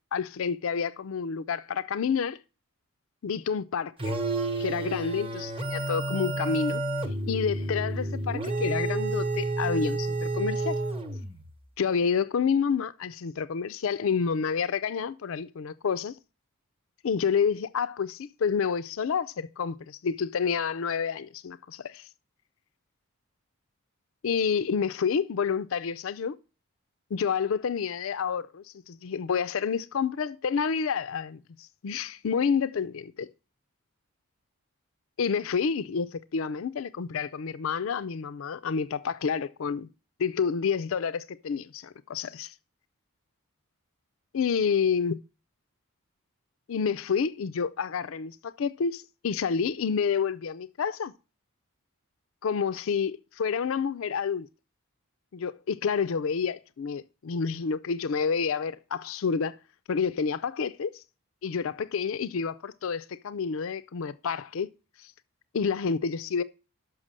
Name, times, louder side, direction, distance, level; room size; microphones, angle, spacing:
voice 1, 0.1-2.4 3.2-4.2 4.6-6.8 7.3-10.8 11.8-16.2 17.0-22.1 24.2-26.3 27.1-31.4 31.8-33.0 35.2-39.9 40.2-42.5 44.3-45.2 46.7-51.1 52.4-54.5 55.3-59.6 59.9-61.0 61.4-64.7 65.0-65.1 65.5-66.4, left 6 dB, 65° left, 0.4 m, -29 dB
sound 1, 4.0-11.5, right 2 dB, 25° right, 0.9 m, -30 dB
6.5 x 5.9 x 7.4 m
head